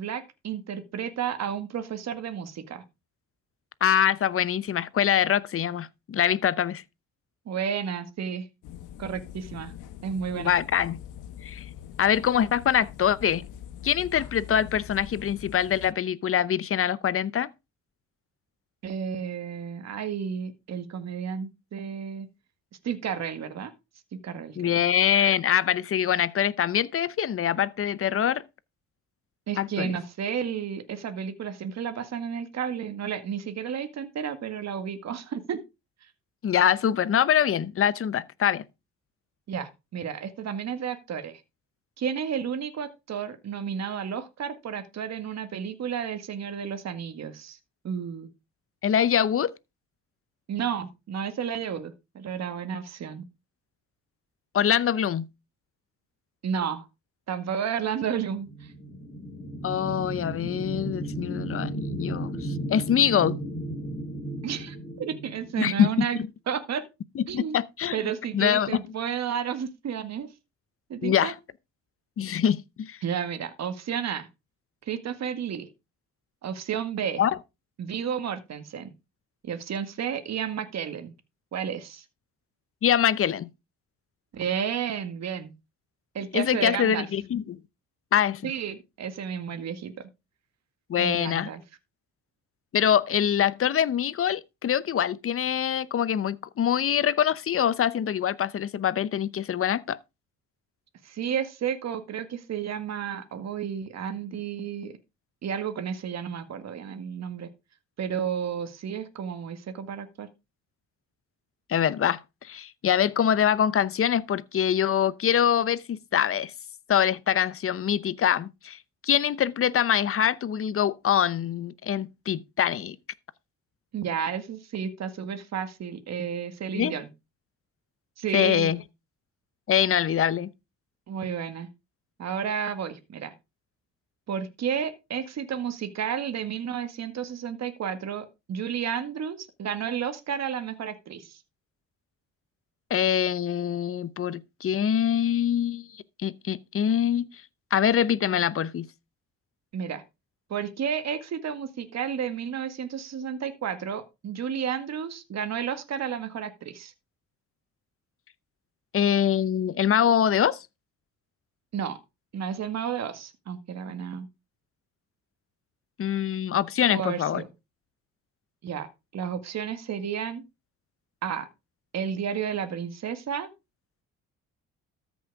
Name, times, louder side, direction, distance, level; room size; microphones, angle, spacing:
voice 1, 0.0-2.8 7.5-8.5 9.0-9.7 10.0-10.5 18.8-22.3 22.8-23.7 24.1-24.8 29.5-35.6 39.5-41.4 42.0-47.6 47.8-48.3 50.5-53.2 56.4-56.9 57.3-58.7 64.4-66.2 66.5-66.8 67.3-67.6 67.9-70.3 70.9-71.3 73.0-74.3 74.9-75.7 76.4-77.2 77.8-78.9 79.4-81.1 81.5-82.0 84.3-85.5 86.1-87.1 88.4-89.9 91.0-91.6 101.0-105.0 105.4-107.5 108.0-110.3 123.9-127.1 128.2-128.7 131.1-131.7 132.2-133.3 134.3-141.4 149.7-150.0 150.5-156.9 161.7-162.0 162.3-164.3 166.9-167.5 168.6-168.9 169.1-170.4 171.2-171.5 171.9-173.5, right 8 dB, 60° right, 1.9 m, -32 dB
voice 2, 3.8-6.8 10.4-11.0 11.4-11.6 12.0-13.4 13.8-17.5 24.6-28.4 29.6-29.9 36.4-38.6 48.8-49.5 54.5-55.3 59.6-63.4 65.6-66.1 67.2-68.0 68.3-68.8 71.0-71.3 72.2-73.0 77.2-77.3 82.8-83.5 86.3-87.6 88.1-88.5 90.9-91.5 92.7-100.0 111.7-116.5 116.9-123.0 126.7-126.9 128.3-128.8 129.7-130.5 142.9-147.3 147.7-148.9 158.9-160.7 166.0-167.4, left 9 dB, 45° left, 0.8 m, -24 dB
sound 1, 8.6-15.9, left 10 dB, 90° left, 1.1 m, -43 dB
sound 2, 58.3-66.0, right 1 dB, 30° left, 4.6 m, -35 dB
13.5 x 6.3 x 4.7 m
cardioid pair, 90°, 30 cm